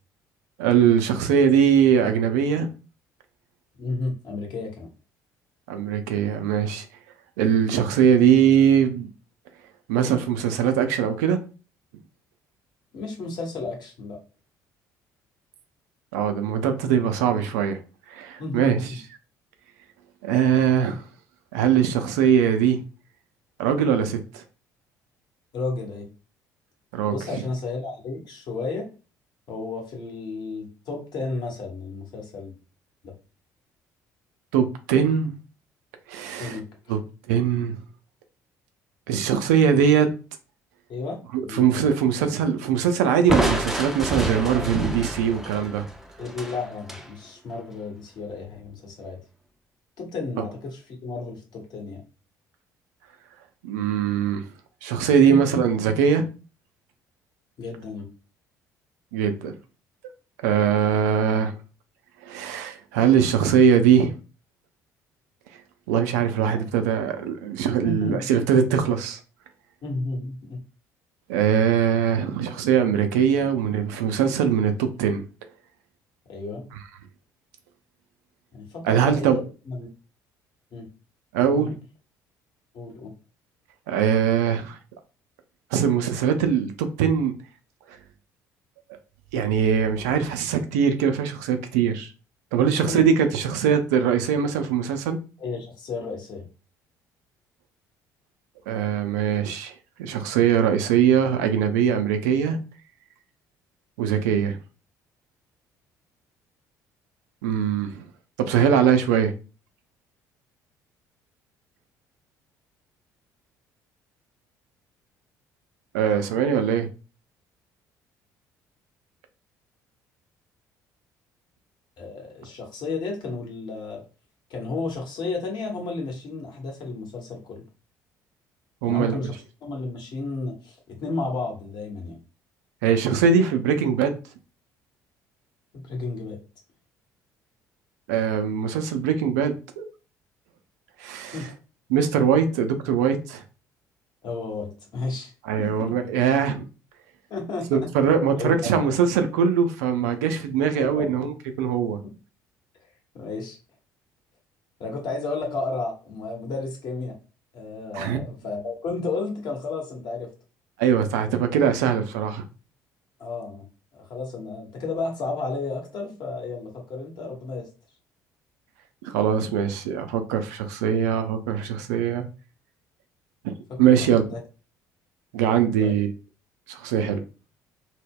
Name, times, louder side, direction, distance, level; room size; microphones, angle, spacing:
voice 1, 0.6-2.7 5.7-6.8 7.4-9.1 9.9-11.4 16.1-17.8 18.1-18.8 20.2-21.0 21.5-22.8 23.6-24.4 26.9-27.2 34.5-35.3 36.1-36.6 36.9-37.0 37.3-37.8 39.1-40.1 41.3-45.8 53.6-54.5 54.8-56.2 59.1-59.5 60.4-61.5 62.2-64.1 65.9-69.2 71.3-75.2 78.8-79.4 81.3-81.7 83.9-84.8 85.7-87.3 89.3-92.1 92.5-95.2 98.7-99.7 100.0-102.6 104.0-104.6 107.4-108.0 108.4-109.3 115.9-116.9 128.8-129.2 132.8-134.2 138.1-139.9 141.0-141.4 141.9-143.4 145.4-146.7 147.7-152.0 157.9-158.2 160.8-162.4 169.0-172.2 173.4-173.5 173.8-174.2 175.3-176.1 176.7-177.2, right 8 dB, 65° right, 0.4 m, -21 dB
voice 2, 3.8-4.9 12.9-14.2 18.4-19.0 25.5-26.1 27.1-28.9 29.5-32.5 33.0-33.1 36.4-37.0 40.9-41.9 46.2-49.2 50.0-52.0 55.2-55.6 57.6-58.1 66.4-66.6 67.8-68.3 69.8-70.6 73.4-73.5 76.3-76.7 78.5-79.4 79.7-79.9 80.7-80.9 81.6-81.7 82.7-83.1 92.6-93.0 95.4-96.4 122.0-124.0 124.5-127.6 128.8-129.3 129.6-132.2 135.7-136.4 141.3-141.5 144.2-145.3 145.6-146.0 147.3-147.8 148.4-148.6 150.7-151.1 153.1-153.6 154.8-157.2 157.5-160.3 161.2-161.4 163.2-163.7 163.9-167.7 173.7-173.9 174.3-174.4 175.8-176.0, left 3 dB, 50° left, 0.9 m, -32 dB
Crushing, 43.3-47.1, right 1 dB, 5° right, 0.4 m, -28 dB
2.1 x 2.0 x 3.5 m
figure-of-eight pair, 50°, 10 cm